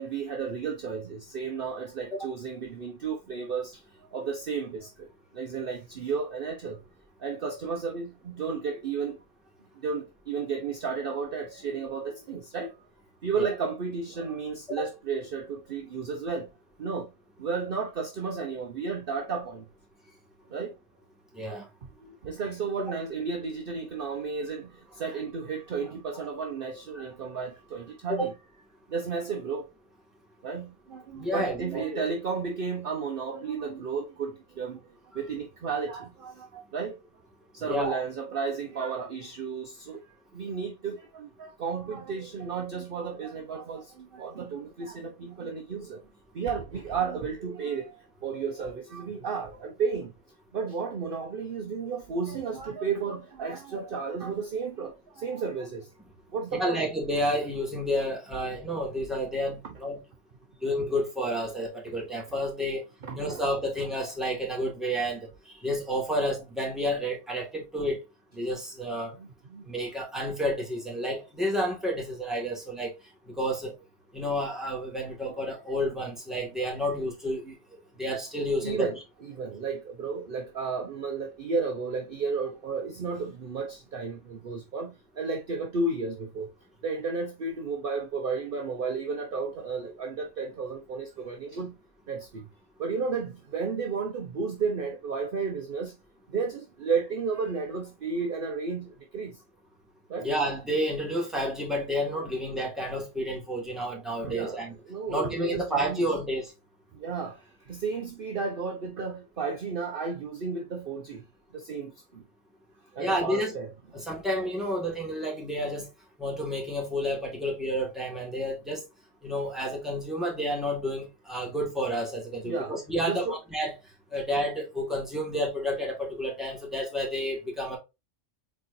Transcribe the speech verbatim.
we had a real choices. Same now, it's like choosing between two flavors of the same biscuit, like in like Geo and Airtel. And customer service don't get even don't even get me started about that, sharing about these things, right? We were like competition means less pressure to treat users well. No, we're not customers anymore. We are data points, right? Yeah. It's like, so what next? India digital economy isn't set into hit twenty percent of our national income by twenty thirty. That's massive, bro, right? Yeah, But if a exactly. telecom became a monopoly, the growth could come with inequality, right? Yeah. Surveillance, the pricing power issues. So we need to competition not just for the business but for, for the democracy and the people and the user. We are we are able to pay for your services. We are I'm paying. But what monopoly is doing, you're forcing us to pay for extra charges for the same pro- same services. What's the Yeah, like point? they are using their, uh, no, these are, they are not doing good for us at a particular time. First, they, you know, serve the thing us like in a good way, and just offer us when we are re- addicted to it. They just uh, make an unfair decision. Like this is an unfair decision, I guess. So like, because uh, you know, uh, when we talk about the old ones, like they are not used to, they are still using the. even even like bro, like uh m- like year ago, like year or, or it's not much time it goes for, and like take a two years before the internet speed mobile providing by mobile, even at out uh, like under ten thousand phone is providing good net speed. But you know that when they want to boost their net wi-fi business, they're just letting our network speed and our range decrease, right? Yeah, they introduced five G, but they are not giving that kind of speed in four G now nowadays, Yeah, and no, not they were giving in the just five G old giving. days. Yeah, the same speed I got with the five G now I using with the four G, the same speed and the Yeah, they fast just time. sometimes, you know, the thing is like they are just want to making a fool a particular period of time, and they are just, you know, as a consumer they are not doing uh, good for us as a consumer, Yeah, because we are the just one to that uh, that who consume their product at a particular time, so that's why they become a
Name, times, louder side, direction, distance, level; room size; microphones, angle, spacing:
voice 1, 0.0-3.8 4.1-5.1 5.3-6.8 7.2-9.2 9.8-12.7 13.2-16.5 16.8-17.1 17.4-19.6 20.5-20.7 22.0-28.3 28.9-29.6 30.4-34.8 35.1-37.0 37.5-40.0 40.3-46.0 46.3-50.1 50.5-55.9 56.3-56.9 59.6-59.7 63.1-63.4 69.1-69.6 78.6-79.0 79.3-86.5 86.8-91.7 92.1-92.5 92.8-95.9 96.3-99.4 100.1-100.3 104.2-104.6 104.9-106.1 106.9-107.4 107.7-111.2 111.5-112.2 112.9-113.7 122.4-123.4, right 5 dB, 50° right, 0.8 m, -33 dB
voice 2, 21.3-21.7 26.9-27.1 28.1-28.3 31.1-31.8 37.7-38.0 56.5-60.0 60.6-62.8 63.1-68.0 68.3-69.2 69.7-72.9 73.3-73.7 74.1-77.5 78.0-78.9 100.2-104.8 105.1-106.5 113.0-113.5 113.9-115.9 116.2-118.8 119.2-123.7 124.1-127.8, equal, ahead, 1.8 m, -30 dB
4.5 x 4.1 x 2.6 m
omnidirectional pair, 1.3 m